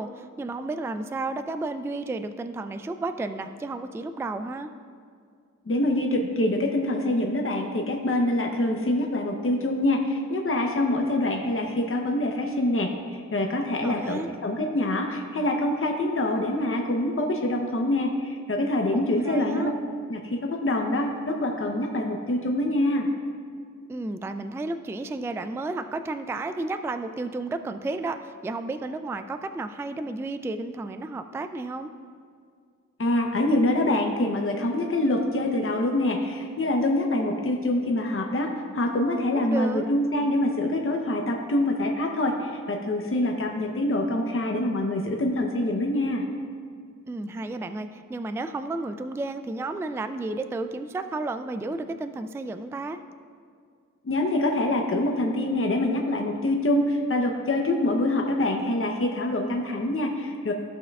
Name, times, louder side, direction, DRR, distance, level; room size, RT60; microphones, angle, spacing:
voice 1, 0.0-4.7 13.8-14.3 18.9-19.7 23.9-31.9 39.3-39.9 47.1-53.0, right 2 dB, 10° right, 9 dB, 0.3 m, -32 dB
voice 2, 5.7-19.7 20.1-23.1 33.0-46.2 54.0-60.5, left 1 dB, 40° left, 2 dB, 0.8 m, -25 dB
15.0 x 5.7 x 2.4 m, 2.2 s
wide cardioid pair, 55°, 31 cm